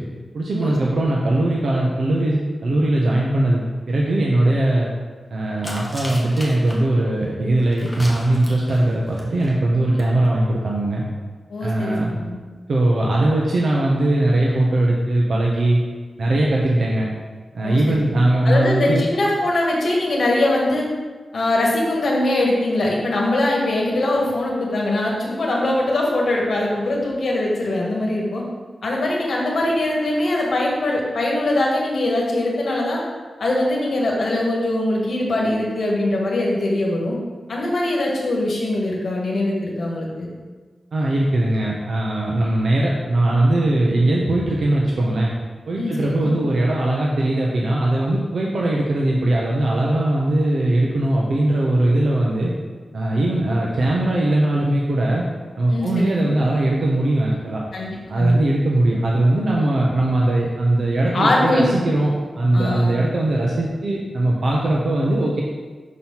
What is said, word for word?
புடிச்சு போனதுக்கப்புறம் நான் கல்லூரி கால கல்லூரி கல்லூரியில ஜாயின் பண்ணதுக்கு பிறகு என்னுடைய அ அப்பா வந்துட்டு எனக்கு வந்து ஒரு இதில நான் வந்து இன்ட்ரெஸ்ட்டா இருக்கிறத பார்த்துட்டு எனக்கு வந்து ஒரு கேமரா வாங்கி குடுத்தாங்கங்க. ஓ! அ சரி, சரி. ஸோ அத வச்சு நான் வந்து நெறைய ஃபோட்டோ எடுத்து பழகி நெறைய கத்துக்கிட்டேங்க. அ ஓ! ஈவன் சரி. நாங்க அதாவது இந்த வந்துட்டு சின்ன ஃபோன வச்சே நீங்க நெறைய வந்து அ ரசிக்கும் தன்மையா எடுத்தீங்களா? இப்ப நம்பளா இப்ப என்கிட்டலாம் ஒரு ஃபோன குடுத்தாங்கன்னா, சும்மா நம்மளா மட்டும் தான் ஃபோட்டோ எடுப்பேன். அதுக்கப்புறம் தூக்கி அத வச்சுருவேன். அந்த மாரி இருக்கும். அந்த மாரி நீங்க அந்த மாரி நேரத்திலயுமே அத பயன்படு பயனுள்ளதாக நீங்க ஏதாச்சும் எடுத்தனால தான், அது வந்து நீங்க அத அதுல கொஞ்சம் உங்களுக்கு ஈடுபாடு இருக்கு அப்டின்ற மாரி அது தெரிய வரும். அந்த மாரி ஏதாச்சும் ஒரு விஷயங்கள் இருக்கா? நினைவுக்கு இருக்கா உங்களுக்கு? ஆ இருக்குதுங்க. ஆ நம்ம நேரா நான் வந்து எங்கேயாவது போயிட்டுருக்கேன்னு வச்சுக்கோங்களேன். ம். போயிட்டுருக்கிறப்போ சரிங்க. வந்து ஒரு இடம் அழகா தெரியுது அப்டின்னா, அத வந்து புகைப்படம் எடுக்கிறது எப்படி? அத வந்து அழகா வந்து எடுக்கணும் அப்டின்ற ஒரு இதுல வந்து அ ஈவன் அ கேமரா இல்லனாலுமே கூட, நம்ம ம். ஃபோன்லயே அத சரிங்க. வந்து அழகா எடுக்க முடியும் ஆக்சுவலா. கண்டிப்பா, அத வந்து கண்டிப்பா. எடுக்க முடியும். அது வந்து நம்ம நம்ம அந்த அந்த இடத்த எப்படி ஆர்வம். ரசிக்கிறோம், அந்த ஆ. அந்த இடத்த வந்து ரசிச்சு நம்ம பார்க்குறப்ப வந்து ஓகே.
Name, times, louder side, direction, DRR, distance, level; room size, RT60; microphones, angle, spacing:
voice 1, 0.3-4.9 5.3-11.0 11.6-12.1 12.7-15.8 16.2-17.1 17.5-19.1 40.9-45.3 45.7-52.5 52.9-55.2 55.6-57.6 58.1-65.4, right 1 dB, 60° right, -3 dB, 0.9 m, -20 dB
sound 1, 5.6-6.7 7.6-9.5 10.0-10.1 10.3-10.4, equal, 5° left, 1.2 m, -35 dB
voice 2, 11.5-12.4 17.6-17.9 18.4-20.9 21.3-28.4 28.8-33.0 33.4-37.2 37.5-40.3 45.8-46.4 55.7-56.3 57.7-58.4 61.1-61.6 62.5-62.9, left 1 dB, 60° left, -2 dB, 1.6 m, -22 dB
6.3 x 4.4 x 5.6 m, 1.4 s
wide cardioid pair, 155°, 0 cm